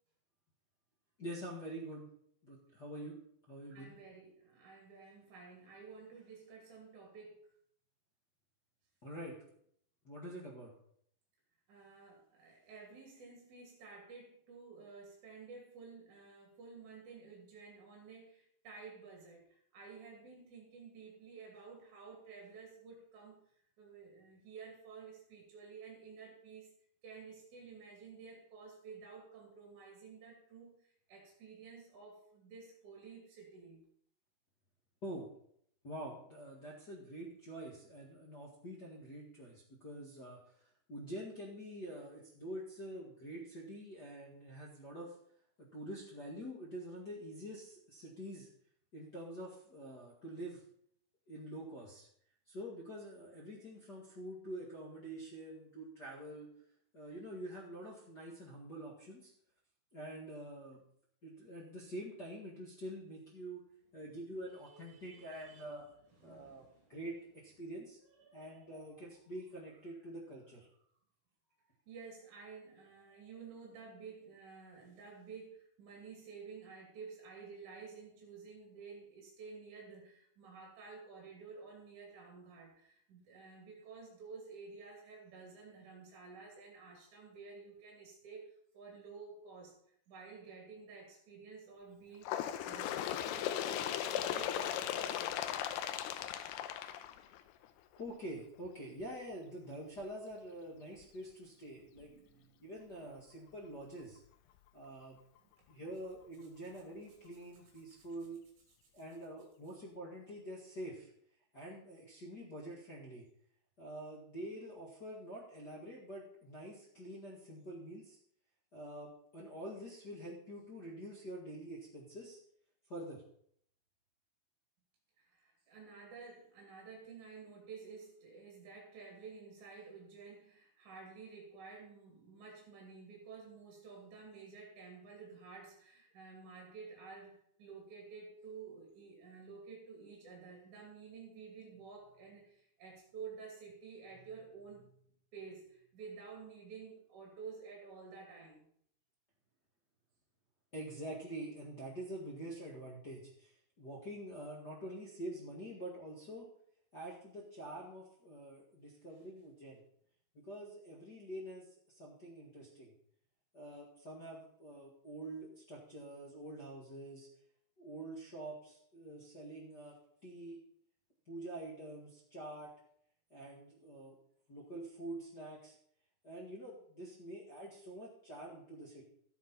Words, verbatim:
Yes, I'm very good. But how are you? How are you I'm doing? very, I'm, I'm fine. I want to discuss some topic. All right. What is it about? Uh, every since we started to uh, spend a full uh, full month in Ujjain on a tight budget, I have been thinking deeply about how travelers would come uh, here for spiritually and inner peace can still imagine their cost without compromising the true experience of this holy city. Oh, wow. Uh, that's a great choice and an offbeat and a great choice because uh, Ujjain can be, uh, it's though it's a great city and it has a lot of uh, tourist value, it is one of the easiest cities in terms of uh, to live in low cost. So, because uh, everything from food to accommodation to travel, uh, you know, you have a lot of nice and humble options, and uh, it, at the same time, it will still make you uh, give you an authentic and uh, uh, great experience, and uh, can be connected to the culture. Yes, I uh, you know the big uh, the big money saving uh, tips I realize in choosing then stay near the Mahakal corridor or near Ramghat uh, because those areas have dozen ramsalas and ashram where you can stay for low cost while getting the experience of being uh, surrounded by spiritual authenticity. Okay, okay, yeah, yeah. The dharmshalas are a nice place to stay. Like even uh, simple lodges uh, here in Ujjain are very clean, peaceful, and uh, most importantly, they're safe and extremely budget friendly. Uh, they'll offer not elaborate but nice, clean, and simple meals. Uh, and all this will help you to reduce your daily expenses further. Another another thing I notice is is that traveling inside Ujjain hardly require m- much money because most of the major temple ghats uh, market are located to e- uh, located to each other. The meaning we will walk and explore the city at your own pace without needing autos at all the time. Exactly, and that is the biggest advantage. Walking uh, not only saves money but also adds to the charm of uh, discovering Ujjain because every lane has something interesting. Uh, some have uh, old structures, old houses, old shops uh, selling uh, tea, puja items, chaat, and uh, local food snacks. And you know, this may add so much charm to the city.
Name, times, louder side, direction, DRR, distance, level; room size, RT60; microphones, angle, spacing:
voice 1, 1.2-2.1 2.4-3.2 3.5-3.9 9.0-9.4 10.0-10.7 35.0-35.3 35.8-45.1 45.6-48.5 48.9-50.6 51.3-52.1 52.5-56.5 56.9-59.3 59.9-60.8 61.2-63.6 63.9-65.9 66.2-66.6 66.9-68.0 68.3-70.7 98.0-102.1 102.6-104.2 104.7-105.2 105.7-108.4 108.9-111.1 111.5-113.2 113.8-118.2 118.7-122.4 122.9-123.2 150.7-156.5 156.9-159.8 160.3-162.9 163.5-167.3 167.8-170.6 171.3-172.7 173.3-174.1 174.5-175.7 176.2-179.1, right 1 dB, 50° left, -6 dB, 1.2 m, -46 dB
voice 2, 3.7-7.4 11.7-23.4 23.8-26.7 27.0-33.8 64.5-65.7 66.2-66.9 68.1-68.8 71.9-89.7 90.1-95.6 101.9-102.6 105.6-105.7 125.2-145.0 145.3-148.7, right 5 dB, 45° right, -1 dB, 3.7 m, -52 dB
Bird, 92.2-97.7 98.6-98.7 99.0-99.1 100.0-100.1 101.0-101.1 102.0-102.1, left 11 dB, 80° left, 2.5 m, -37 dB
12.5 x 9.5 x 4.3 m, 0.65 s
omnidirectional pair, 5.1 m